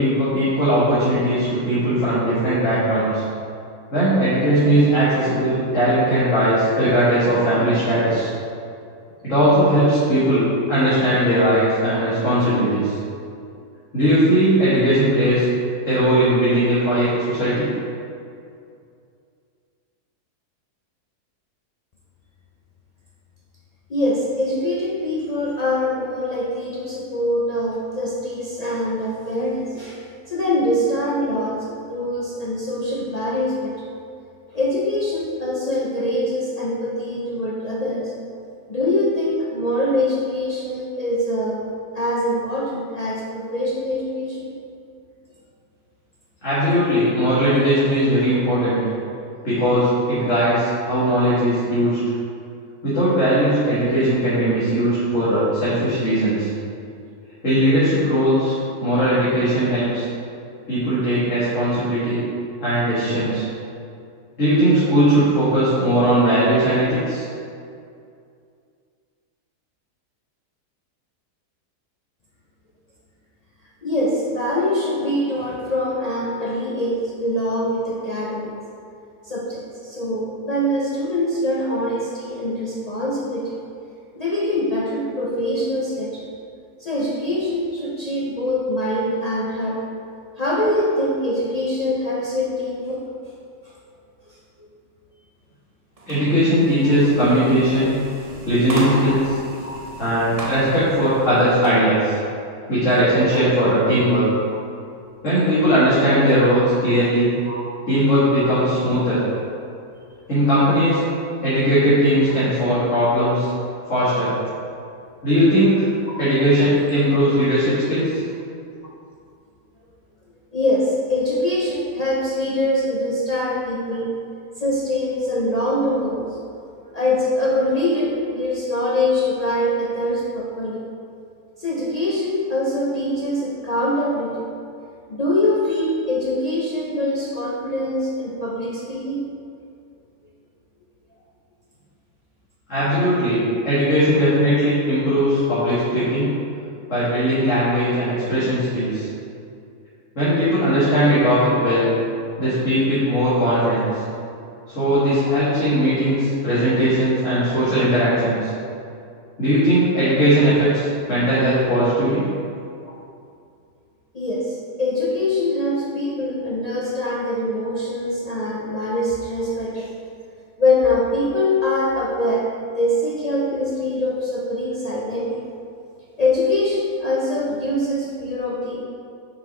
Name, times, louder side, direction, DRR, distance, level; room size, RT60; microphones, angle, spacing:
voice 1, 0.0-3.2 3.9-8.3 9.2-13.0 13.9-15.4 15.8-17.7 46.4-48.8 49.4-52.0 52.8-56.5 57.4-60.1 60.7-62.2 62.6-63.5 64.4-67.2 96.1-98.0 98.5-99.4 100.0-102.2 102.7-104.3 105.2-107.3 107.9-109.2 110.3-111.1 111.4-113.5 113.9-114.3 115.2-115.9 116.2-118.2 142.7-146.3 146.9-149.1 150.1-151.9 152.4-154.0 154.7-158.5 159.4-162.3, equal, 50° left, -13 dB, 2.3 m, -18 dB
voice 2, 23.9-30.0 30.3-33.9 34.5-38.1 38.7-41.6 41.9-44.5 73.8-78.6 79.2-83.6 84.1-86.3 86.8-89.8 90.4-93.0 93.6-93.7 94.6-94.7 99.1-99.2 99.6-99.8 107.5-107.8 108.5-108.6 120.5-124.1 124.6-126.4 126.8-130.8 131.6-134.5 135.1-139.2 164.1-169.9 170.6-172.5 172.8-175.3 176.2-178.8, left 1 dB, 80° left, -5 dB, 0.3 m, -23 dB
sound 1, 96.0-101.8, right 1 dB, 40° right, 0.5 m, -34 dB
5.9 x 5.7 x 4.2 m, 2.4 s
omnidirectional pair, 1.7 m